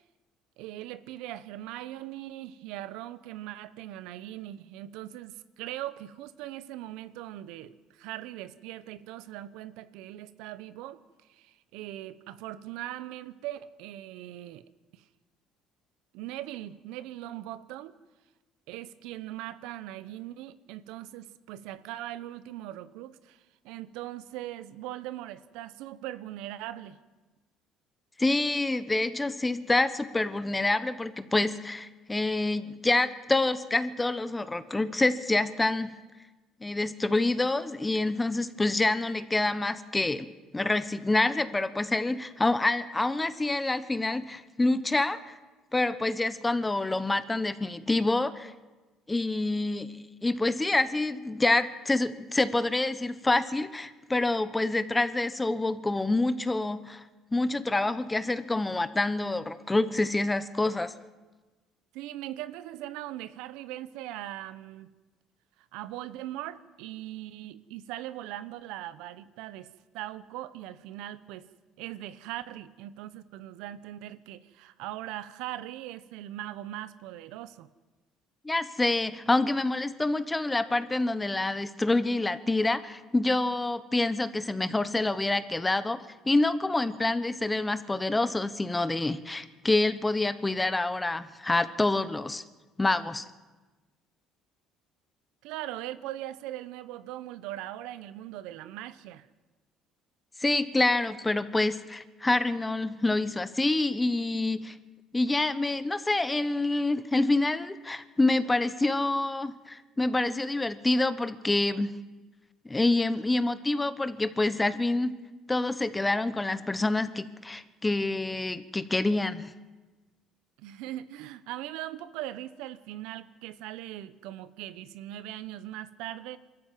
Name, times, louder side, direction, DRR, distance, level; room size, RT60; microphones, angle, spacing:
voice 1, 0.6-11.0 11.3-14.7 14.9-15.0 16.1-18.0 18.7-27.0 61.9-64.9 65.7-71.5 71.8-77.7 95.4-99.3 120.6-126.4, right 14 dB, 80° right, 15 dB, 0.9 m, -40 dB
voice 2, 28.2-35.9 36.6-45.4 45.7-48.5 49.1-57.0 57.3-60.9 78.4-92.4 92.8-93.2 100.4-104.8 105.1-111.9 112.6-115.1 115.5-119.5, left 2 dB, 15° left, 14 dB, 1.2 m, -27 dB
23.0 x 14.0 x 9.2 m, 1.2 s
supercardioid pair, 95°, 0 cm